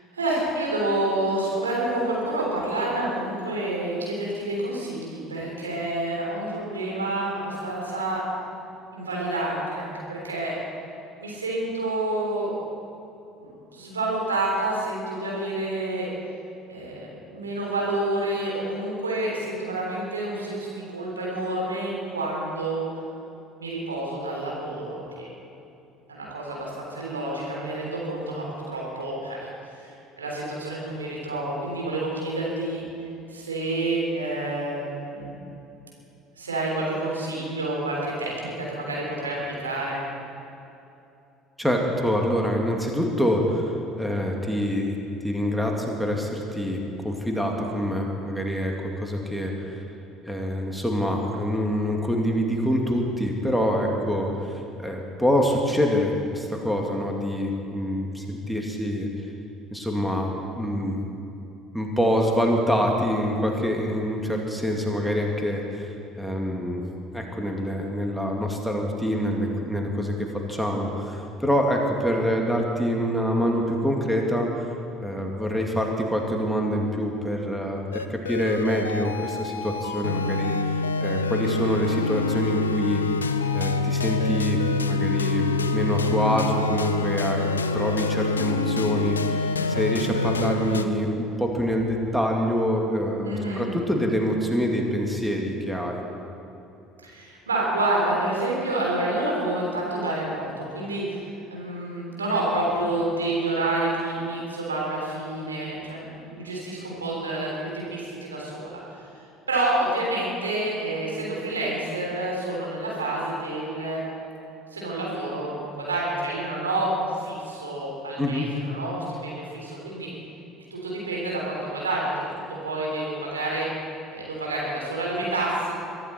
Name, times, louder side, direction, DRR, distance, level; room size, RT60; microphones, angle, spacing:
voice 1, 0.1-8.2 8.9-10.5 11.2-12.6 13.4-16.1 16.7-22.8 23.6-25.3 26.1-32.8 33.3-35.4 36.4-40.0 93.2-93.7 97.0-109.1 109.5-114.0 114.7-120.1 120.7-122.3 122.6-123.7 124.1-125.7, right 2 dB, 80° right, -3 dB, 3.4 m, -28 dB
voice 2, 41.6-43.7 44.0-45.0 45.2-49.8 50.3-59.1 59.7-61.0 61.7-65.9 66.2-66.8 67.1-70.1 70.5-74.6 75.0-83.0 83.5-96.0 118.2-118.5, equal, ahead, 0 dB, 2.4 m, -26 dB
sound 1, 77.9-90.8, left 3 dB, 80° left, 0.6 m, -26 dB
23.0 x 13.0 x 4.5 m, 2.8 s
figure-of-eight pair, 60°, 0 cm